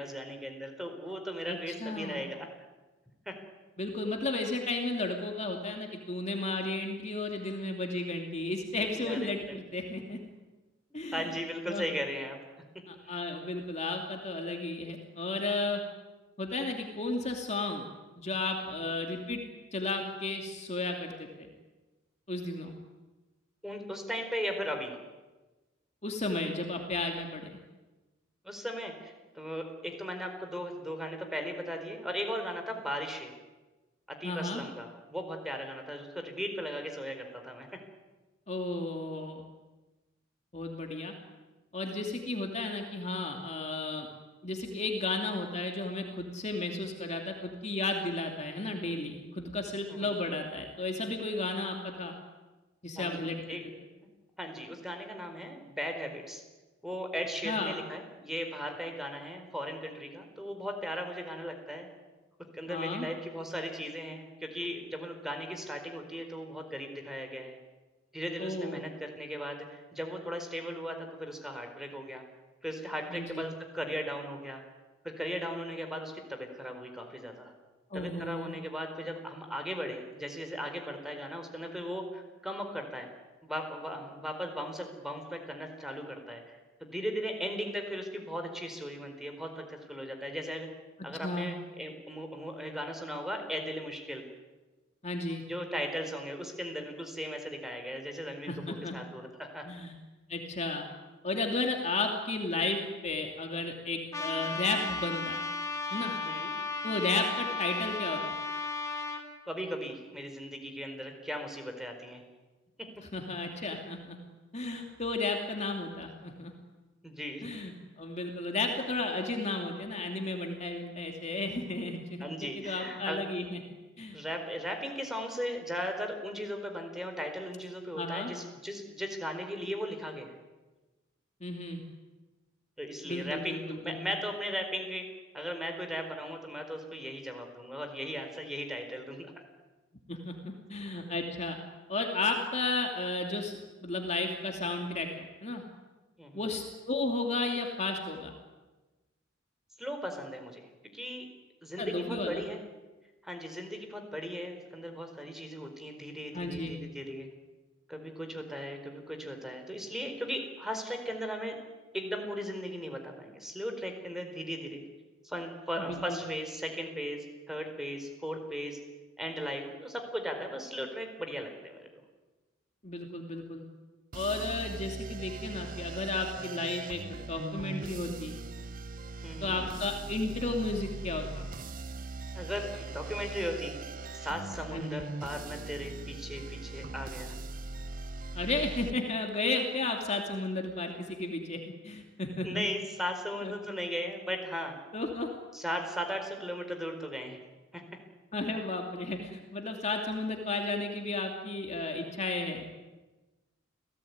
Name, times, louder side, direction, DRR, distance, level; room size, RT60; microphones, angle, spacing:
voice 1, 0.0-2.5 3.3-3.4 8.8-9.6 11.1-12.4 13.0-13.2 23.6-24.9 28.4-33.3 34.1-37.7 49.9-50.1 53.0-53.6 54.0-54.1 54.4-56.4 56.8-61.9 62.5-67.6 68.1-72.2 72.6-74.6 75.0-77.5 77.9-83.1 83.4-86.6 86.8-90.7 91.0-94.2 95.5-99.6 106.3-106.5 109.5-112.2 117.0-117.5 122.2-123.2 124.1-130.3 132.8-135.0 135.3-139.3 146.2-146.5 149.8-151.3 151.6-152.6 153.2-157.3 157.9-161.6 161.9-164.8 165.2-168.8 169.2-171.9 179.2-179.6 182.3-183.7 184.1-187.3 192.4-194.8 195.5-197.4 197.7-197.8, equal, ahead, 5 dB, 4.5 m, -37 dB
voice 2, 1.5-2.2 3.8-10.2 10.9-11.4 11.7-11.9 12.9-15.8 16.4-17.9 18.2-19.4 19.7-21.5 22.3-22.7 26.0-27.6 34.2-34.6 38.5-39.4 40.5-41.1 41.7-44.1 44.4-52.1 52.8-53.6 57.4-57.8 62.7-63.1 68.4-68.8 73.1-73.4 77.9-78.5 91.2-91.5 95.0-95.4 98.5-98.9 99.6-99.9 100.3-100.9 101.2-105.4 105.9-106.1 106.8-108.4 113.1-114.2 114.5-116.5 117.4-123.6 124.0-124.2 127.9-128.3 131.4-131.8 133.0-134.2 140.1-141.6 141.9-145.6 146.3-148.3 151.8-152.4 156.3-156.8 165.8-166.2 172.8-173.6 174.1-178.4 179.4-181.5 184.7-185.0 188.3-192.7 193.4-193.5 194.9-195.3 198.3-202.7, left 2 dB, 35° left, 3 dB, 2.8 m, -33 dB
Trumpet, 104.1-109.2, left 3 dB, 15° left, 3.6 m, -35 dB
sound 1, 174.1-188.9, right 3 dB, 45° right, 0.9 m, -40 dB
29.0 x 18.5 x 9.6 m, 1.2 s
head